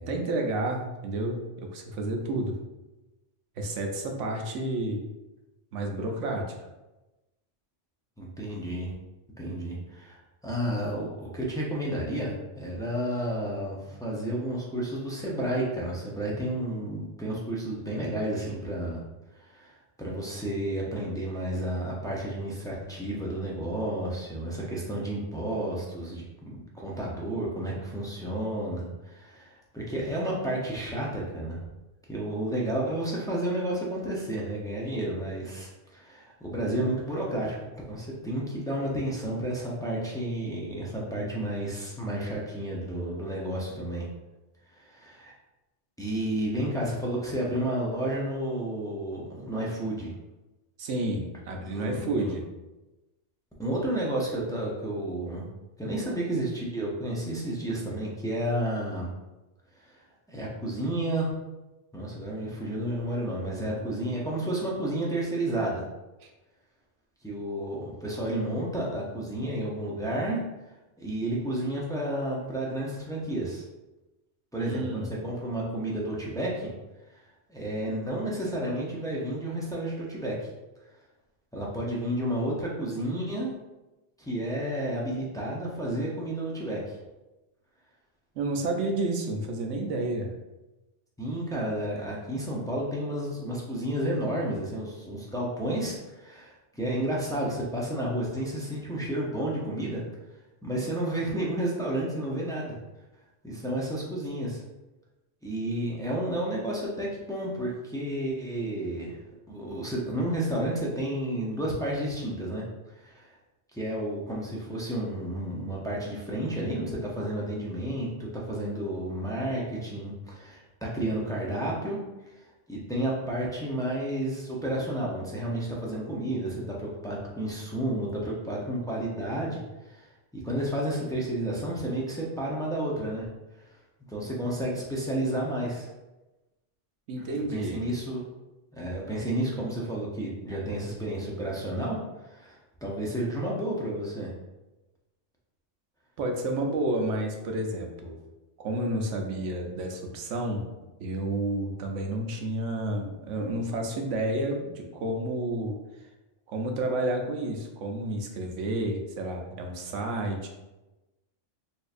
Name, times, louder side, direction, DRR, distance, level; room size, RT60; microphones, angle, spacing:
voice 1, 0.0-2.6 3.6-5.1 5.7-6.5 50.8-52.4 66.2-66.3 74.6-75.1 88.4-90.3 137.1-137.8 146.2-148.2 148.6-150.7 151.0-155.8 156.5-160.5, right 1 dB, 80° right, 2 dB, 1.0 m, -30 dB
voice 2, 8.2-8.9 9.4-19.0 19.3-31.6 32.1-37.6 37.9-44.1 44.7-45.3 46.0-50.1 51.7-52.4 53.6-55.5 55.8-59.1 59.8-61.3 61.9-65.8 67.2-70.4 71.0-73.6 74.5-76.7 77.1-77.2 77.5-80.3 81.5-83.5 84.2-87.0 91.2-100.0 100.6-102.8 103.4-104.6 105.4-109.2 109.5-113.3 113.7-122.0 122.3-122.4 122.7-130.1 130.3-133.3 134.1-135.9 137.2-138.2 138.7-142.0 142.2-144.3, right 1 dB, 5° left, -4 dB, 0.3 m, -31 dB
4.3 x 2.7 x 2.5 m, 1.0 s
omnidirectional pair, 1.2 m